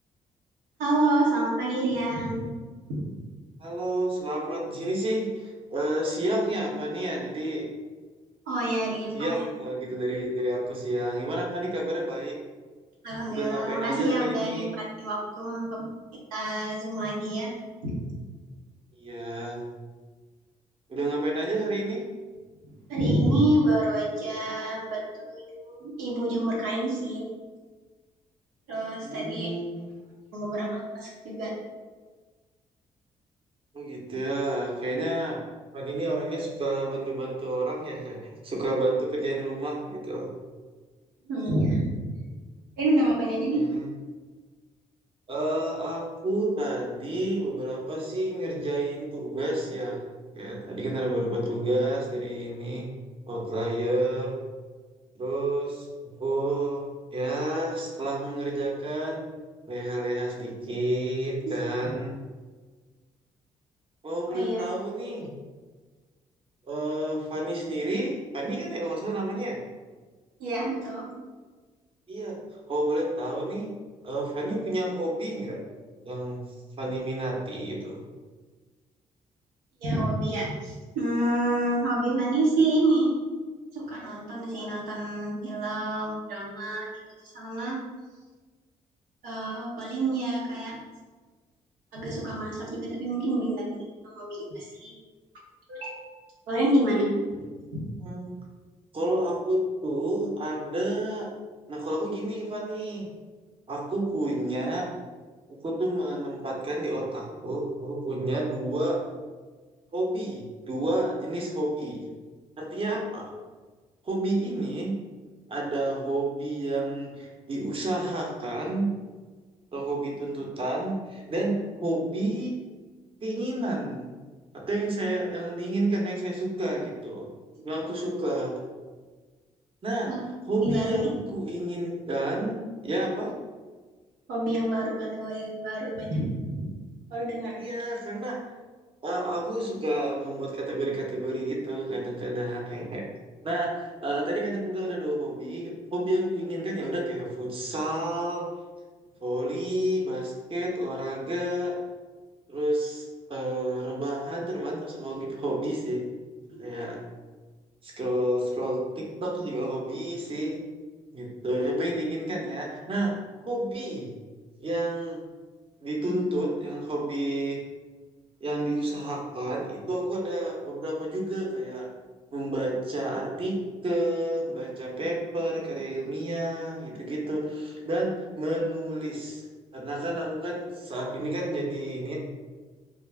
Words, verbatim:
Halo, selamat pagi Rian. Halo, selamat. Di sini sih eh, siang ya, Fania. Jadi Oh ya gitu. siang kalau gitu dari dari aku siang. Gimana Fani kabarnya baik? Lagi Alhamdulillah, ngapain aja makasih ya hari udah ini? nyempetin waktu untuk kita Zoom lagi ya. Iya, udah ngapain aja hari ini? Hari ini baru aja bantuin ibu jemur kain sih. Terus tadi Hmm, beberapa task juga. oh gitu ya. Kayaknya Fani ini orangnya suka bantu-bantu orang ya kayaknya. Suka bantu kerjaan rumah gitu. Hmm, ya. Rian udah ngapain aja nih? Hmm. Eh, aku tadi beberapa sih ngerjain tugas ya. Ya, tadi kan ada beberapa tugas dari ini outlier. Terus aku ya setelah mengerjakan leha-leha sedikit kan. Mau Oh boleh iya. tahu nih, eh Fani sendiri, Fani kan ya kalau nggak salah namanya ya? Iya betul. Iya. Mau boleh tahu nih, eh Fani punya hobi nggak yang Fani minati gitu? Iya hobi ya. Hmm, hobi Fani sih ini suka nonton sih, nonton film, drama gitu sama eh, paling ya kayak agak suka masak juga tapi mungkin minat nih sama hobi juga sih. Kalian gimana? Hmm, kalau aku tuh ada, nah kalau aku gini Fani, aku punya, aku tuh menempatkan di otakku, aku punya dua hobi, dua jenis hobi. Artinya apa? Hobi ini ada hobi yang diusahakan atau hobi tuntutan dan hobi keinginan atau yang saya eh, diinginkan, yang saya suka gitu, yang aku suka. Nah, Hobi hobi baru yang nih, ku inginkan ya apa? hobi yang baru kategori baru banyak baru dengar. Iya, karena eh, aku suka membuat kategori-kategori gitu kadang-kadang. Nah, eh, tadi kan aku bilang ada dua hobi. Hobi yang aku inginkan ya udah kayak futsal, voli, basket, olahraga, terus eh, rebahan, tuh rebahan termasuk hobi, hobi sih. Kayak scroll scroll TikTok tuh juga hobi sih. Gitu, yang paling diinginkan ya. Nah, hobi yang dituntut, yang hobi yang diusahakan itu aku ada beberapa juga kayak membaca artikel, membaca paper kayak ilmiah gitu-gitu dan menulis. Karena kan aku kan saat ini kan jadi ini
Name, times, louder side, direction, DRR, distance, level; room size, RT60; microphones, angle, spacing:
voice 1, 0.8-2.5 2.9-3.1 8.5-9.4 13.0-15.9 16.3-17.5 17.8-17.9 22.9-27.3 28.7-29.5 30.3-31.5 41.3-41.9 42.8-43.6 61.4-61.5 64.3-64.6 70.4-71.1 79.8-83.1 83.7-86.9 87.3-87.8 89.2-90.8 91.9-93.7 94.0-94.9 95.7-96.0 96.5-97.1 97.7-97.8 127.6-127.7 130.1-130.2 130.6-131.0 134.3-136.2 137.1-137.6 156.5-156.7, right 1 dB, 90° right, -5 dB, 0.7 m, -27 dB
voice 2, 3.6-7.7 9.1-12.4 13.3-14.7 19.0-19.7 20.9-22.1 29.0-29.8 33.7-35.4 35.7-40.3 43.5-43.8 45.3-50.0 50.3-52.9 53.3-54.4 55.1-59.2 59.7-62.2 64.0-65.3 66.7-69.6 72.1-72.4 72.7-73.8 74.0-75.6 76.0-76.4 76.8-78.0 97.3-97.4 98.0-98.4 98.9-101.3 101.7-103.1 103.7-104.9 105.6-109.0 109.9-112.1 112.6-113.3 114.0-115.0 115.5-118.9 119.7-122.6 123.2-124.1 124.5-127.3 127.6-128.6 129.8-130.1 130.5-133.4 137.6-138.4 139.0-143.0 143.4-148.5 149.2-151.8 152.5-156.0 156.6-157.0 157.8-160.6 161.1-163.2 163.4-164.1 164.6-165.2 165.8-167.6 168.4-171.9 172.3-179.5 179.7-182.2, right 1 dB, 40° right, -2 dB, 0.7 m, -30 dB
2.3 x 2.0 x 3.2 m, 1.4 s
supercardioid pair, 55°, 15 cm